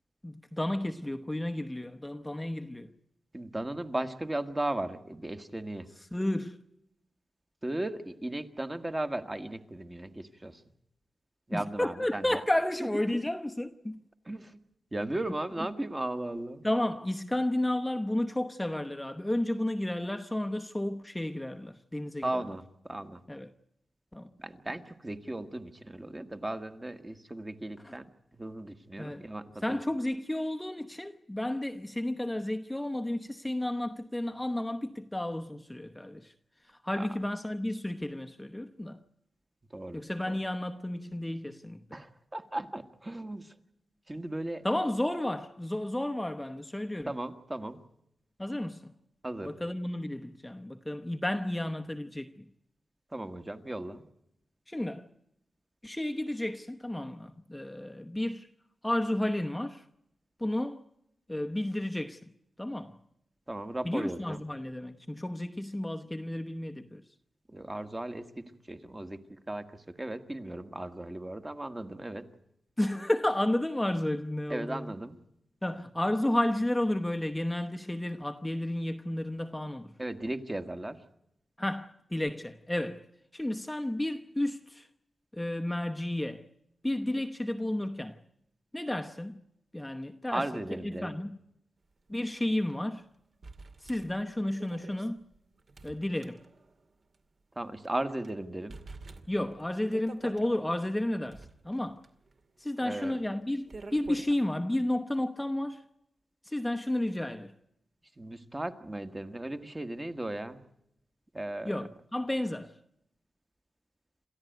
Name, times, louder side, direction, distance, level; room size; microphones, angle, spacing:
voice 1, 0.2-2.9 6.1-6.6 11.5-14.0 16.6-22.4 23.3-23.5 24.1-24.3 27.8-27.9 29.0-29.2 29.6-36.3 36.7-39.0 39.9-42.0 44.6-47.1 48.4-48.9 49.4-52.4 54.7-55.1 55.8-58.5 58.8-59.9 60.4-60.8 61.3-62.3 62.6-63.0 63.8-67.0 72.8-74.9 75.6-79.9 81.6-83.1 83.3-84.9 85.3-86.4 86.8-88.2 88.7-89.4 89.7-90.4 90.8-91.4 92.1-93.0 93.8-95.2 95.8-96.4 99.3-102.0 102.6-105.8 106.4-107.5 111.6-112.8, left 1 dB, 10° left, 0.9 m, -32 dB
voice 2, 3.3-5.9 7.6-10.6 11.5-12.4 13.1-13.2 14.3-14.6 14.9-16.7 22.2-23.2 24.4-28.1 28.3-29.8 37.0-37.1 39.7-40.0 40.3-40.4 41.9-43.5 44.1-44.7 47.1-47.8 49.2-49.6 53.1-54.0 63.5-64.4 67.5-72.3 74.5-75.2 80.0-81.0 90.3-91.1 97.6-98.8 102.8-103.2 108.2-110.6 111.3-111.8, right 1 dB, 20° right, 1.6 m, -36 dB
sound 1, 92.3-92.4 92.7-92.8 93.4-96.8 97.1-97.2 97.8-98.3 98.7-100.5 101.1-104.4, right 3 dB, 55° right, 2.3 m, -48 dB
28.0 x 14.0 x 9.3 m
wide cardioid pair, 95°, 0 cm